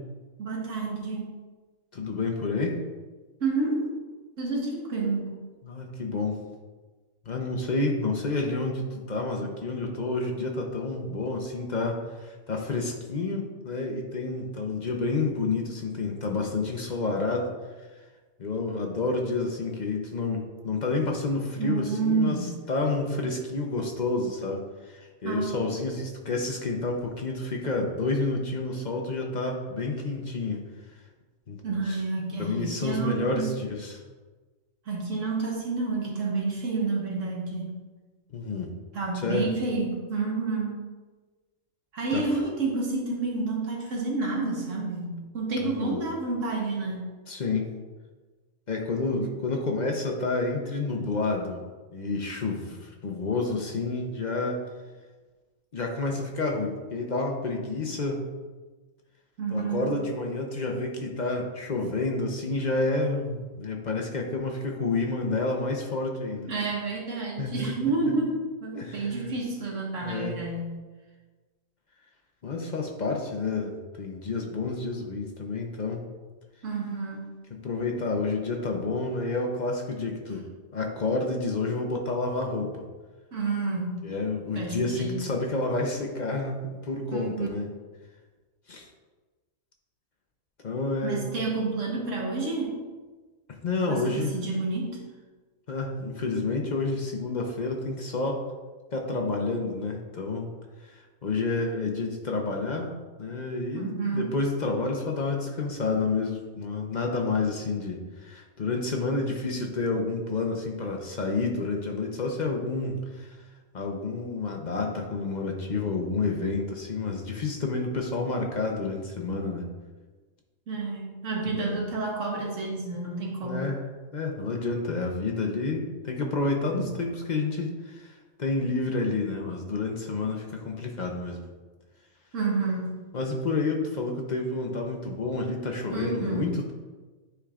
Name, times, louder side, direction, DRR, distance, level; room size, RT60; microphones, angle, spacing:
voice 1, 0.4-1.3 3.4-3.9 4.4-5.3 21.6-22.5 25.2-25.6 31.6-33.5 34.8-37.7 38.9-40.8 41.9-47.1 49.1-49.3 59.4-59.9 66.5-70.7 76.6-77.2 83.3-84.0 84.5-85.2 87.1-87.5 91.0-92.8 93.9-95.0 103.7-104.3 120.7-123.7 132.3-132.9 135.9-136.5, right 3 dB, 60° right, -2 dB, 1.5 m, -29 dB
voice 2, 1.9-2.8 5.6-6.4 7.3-17.5 17.8-17.9 18.4-30.6 31.5-31.6 31.9-32.0 32.4-34.0 38.3-38.7 39.1-39.5 42.1-42.2 45.6-46.0 47.3-47.7 48.7-51.7 51.9-54.6 55.7-58.2 59.5-66.5 67.4-67.8 68.7-69.3 70.0-70.4 72.4-76.1 77.5-82.8 84.0-87.7 88.7-88.9 90.6-91.4 93.6-94.4 95.7-98.4 98.9-100.5 100.8-113.4 113.7-119.7 121.5-121.6 123.4-123.8 124.1-128.1 128.4-131.4 133.1-136.7, left 3 dB, 45° left, 1 dB, 0.6 m, -29 dB
10.0 x 4.5 x 2.4 m, 1.3 s
omnidirectional pair, 1.5 m